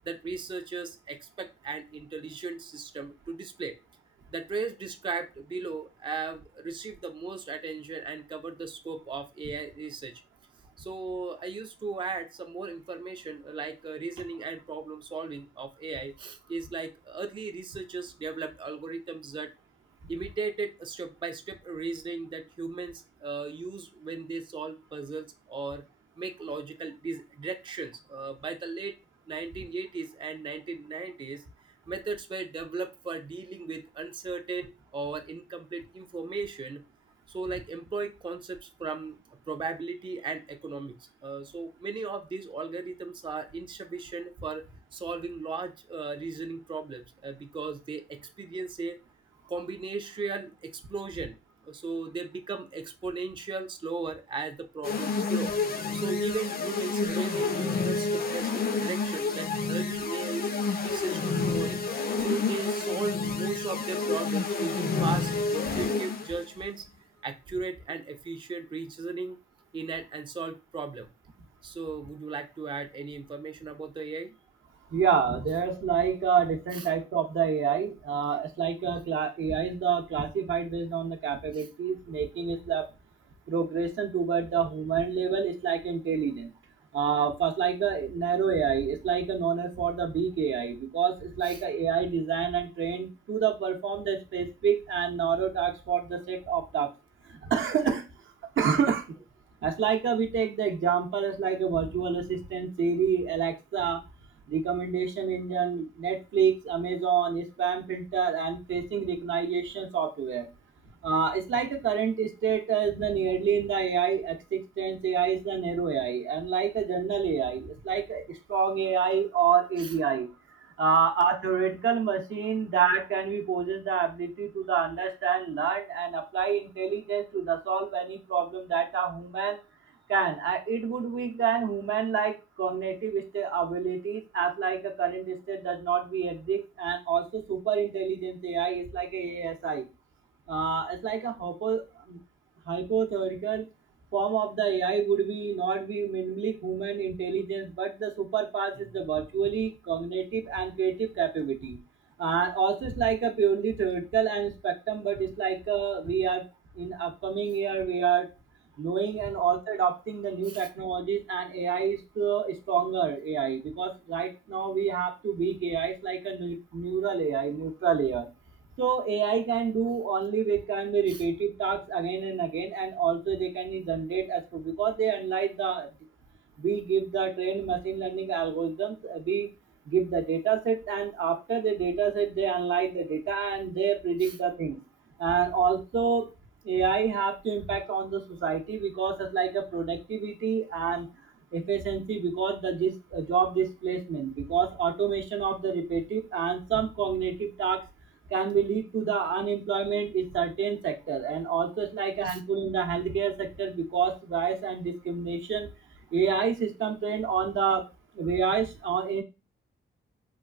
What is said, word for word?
that researchers expect an intelligent system to display. The traits described below have received the most attention and covered the scope of A I research. So I used to add some more information uh, like uh, reasoning and problem solving of A I is like early researchers developed algorithms that imitated a step-by-step reasoning that humans uh, use when they solve puzzles or make logical dis- deductions. Uh, by the late nineteen eighties and nineteen nineties, methods were developed for dealing with uncertain or incomplete information, so like employ concepts from probability and economics. Uh, so many of these algorithms are insufficient for solving large uh, reasoning problems uh, because they experience a combinatorial explosion, so they become exponential slower as the problems grow. So even humans rarely use the strictest predictions that early A I research employed. So they solve most of their problems using fast, intuitive judgments, accurate and efficient reasoning in an unsolved problem. So would you like to add any information about the A I? Yeah, there's like uh, different types of the A I. Uh, it's like a cla- A I is the classified based on the capabilities, making it the progression toward the human level. It's like intelligence. Uh, first, like the narrow A I, it's like a known as for the big A I because it's like a AI designed and trained to the perform the specific and narrow tasks for the set of tasks. As like a, we take the example as like a virtual assistant, Siri, Alexa, recommendation engine, Netflix, Amazon, spam filter, and facing recognition software. Uh, it's like the current state is the nearly in the A I existence. A I is the narrow A I, and like a general A I, it's like a strong A I or A G I. Uh, a theoretical machine that can be possess the ability to the understand, learn, and apply intelligence to the solve any problem that a human can. Uh, it would be can human like cognitive sta- abilities as like a current state does not be exist, and also super intelligence A I is like a ASI. Uh, it's like a hypo, hypothetical form of the A I would be not be minimally human intelligence, but the superpass is the virtually cognitive and creative capability. And also, it's like a purely theoretical and spectrum, but it's like a, we are in upcoming year we are knowing and also adopting the new technologies, and A I is the stronger A I because right now we have to big A I. It's like a neu- neural A I, neutral A I. So A I can do only with can be repetitive tasks again and again, and also they can generate as well because they analyze the we give the trained machine learning algorithms, uh, we give the data set, and after the data set they analyze the data and they predict the things. And also A I have to impact on the society because it's like a productivity and efficiency because the dis- uh, job displacement because automation of the repetitive and some cognitive tasks can be lead to the unemployment in certain sector, and also it's like a handful in the healthcare sector because bias and discrimination. A I system trained on the bias on in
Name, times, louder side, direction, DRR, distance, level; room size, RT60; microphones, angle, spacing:
voice 1, 0.1-3.8 4.3-10.1 10.8-19.5 20.1-25.8 26.2-28.9 29.3-31.4 31.9-36.8 37.3-39.2 39.5-40.9 41.2-44.6 44.9-49.0 49.5-51.4 51.7-55.5 55.9-60.5 60.8-61.8 62.2-66.9 67.2-69.4 69.7-71.1 71.6-74.3 76.7-76.9 81.5-81.7 91.5-91.6 119.8-119.9 160.4-160.7 171.1-171.2 184.2-184.4 202.2-202.4, right 4 dB, 25° right, 7 dB, 0.4 m, -37 dB
sound 1, 54.8-66.4, left 4 dB, 45° left, 0.5 m, -29 dB
voice 2, 74.9-82.9 83.5-86.5 86.9-96.9 97.3-98.1 98.6-99.1 99.6-104.0 104.5-110.5 111.0-120.3 120.8-129.6 130.1-139.9 140.5-142.2 142.7-143.6 144.1-151.8 152.2-156.5 156.8-158.3 158.8-168.3 168.8-175.9 176.6-179.5 179.9-184.8 185.2-186.3 186.6-191.1 191.5-197.9 198.3-205.7 206.1-207.9 208.1-209.2, right 7 dB, 70° right, 3 dB, 0.6 m, -28 dB
3.1 x 2.2 x 2.4 m, 0.27 s
cardioid pair, 60°, 21 cm